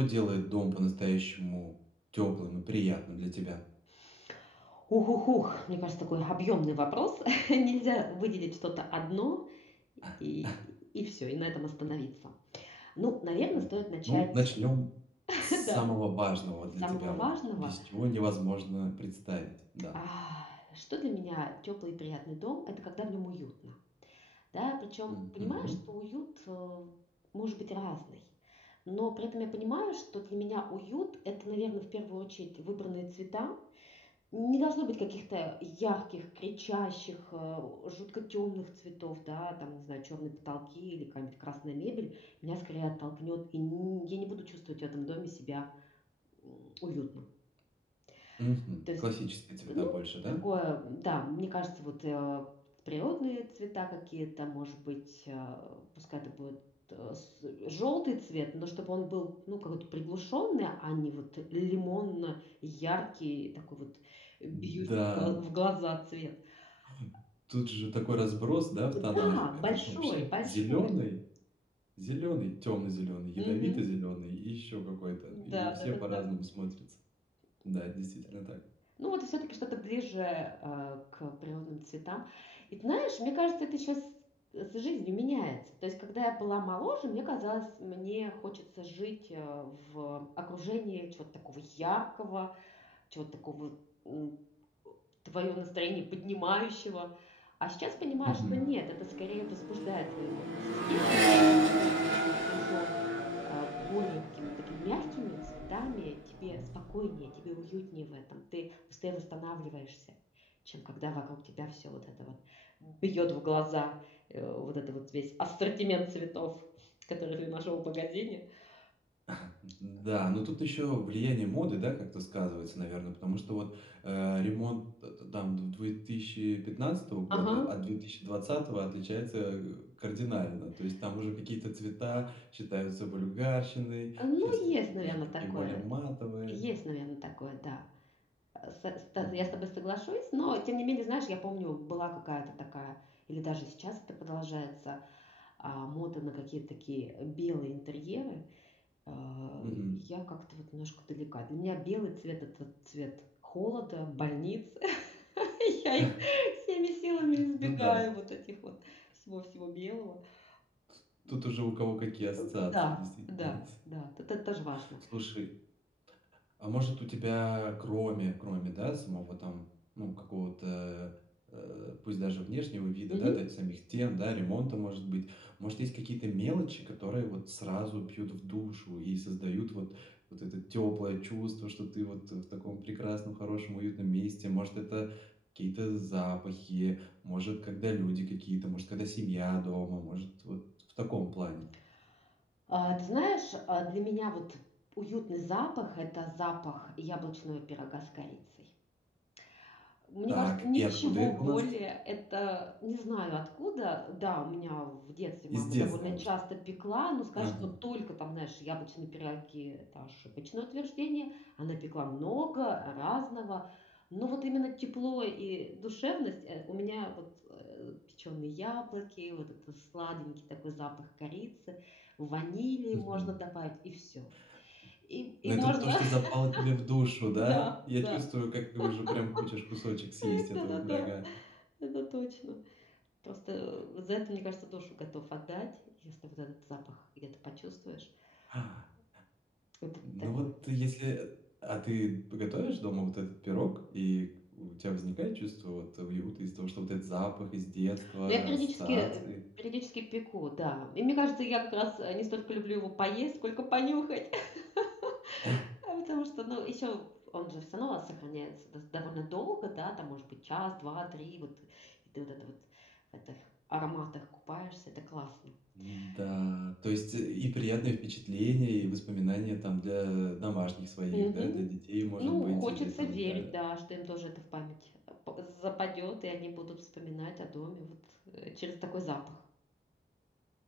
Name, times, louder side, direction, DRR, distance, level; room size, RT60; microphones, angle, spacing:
voice 1, 0.0-1.7 2.1-3.6 10.0-10.2 10.4-10.6 13.5-13.6 14.1-14.9 15.4-17.2 17.6-20.0 25.1-25.8 48.4-50.4 64.5-65.3 66.8-67.1 67.5-69.4 69.7-71.2 72.0-76.7 77.6-78.6 98.2-98.6 119.3-134.5 135.0-135.1 135.4-136.6 139.2-139.5 149.6-150.0 156.0-156.1 157.3-158.0 160.9-161.0 161.3-162.7 163.0-163.1 163.4-163.6 164.7-165.5 166.6-169.6 170.0-171.1 171.5-185.3 185.6-190.6 191.0-191.6 200.3-201.6 205.5-206.3 207.4-207.7 222.9-223.3 224.3-224.6 225.4-231.2 238.5-238.9 240.1-241.3 241.6-244.3 244.6-248.5 248.8-249.4 255.4-255.7 265.8-273.5, right 1 dB, 30° right, 2 dB, 0.7 m, -35 dB
voice 2, 3.9-9.7 10.2-10.5 10.9-14.3 15.3-15.8 16.8-17.7 19.9-23.8 24.1-27.0 27.3-28.2 28.5-45.9 46.4-47.2 48.1-48.5 48.9-49.0 49.7-49.9 50.4-52.4 52.9-55.6 56.0-56.5 56.9-64.9 65.2-66.9 68.9-70.9 73.4-73.9 75.3-76.3 79.0-84.1 84.5-93.7 94.1-94.3 95.3-98.8 99.2-106.6 106.9-110.0 110.7-116.9 117.2-118.9 127.3-127.7 134.2-135.8 136.5-137.9 138.6-142.4 142.7-142.9 143.3-148.7 149.1-152.3 152.9-153.1 153.4-158.2 158.5-160.6 162.4-163.0 163.3-165.0 173.1-173.4 191.9-192.0 192.7-194.6 195.0-198.4 199.4-206.4 206.7-207.5 207.8-220.3 220.6-221.5 221.8-224.3 224.6-226.6 227.5-227.7 228.0-228.2 228.8-229.1 229.7-229.9 230.2-232.9 233.2-235.7 236.0-237.0 237.6-238.5 239.8-239.9 240.2-240.5 248.0-249.2 249.6-257.0 257.3-263.0 263.3-265.5 265.8-266.2 271.1-271.6 272.2-274.9 275.4-277.9 278.3-279.4, left 2 dB, 30° left, 3 dB, 0.4 m, -37 dB
Accelerating revving vroom, 98.1-98.3 98.5-106.1 106.4-107.0, right 2 dB, 80° right, 0.7 m, -31 dB
3.7 x 2.3 x 2.8 m, 0.65 s
wide cardioid pair, 45°, 20 cm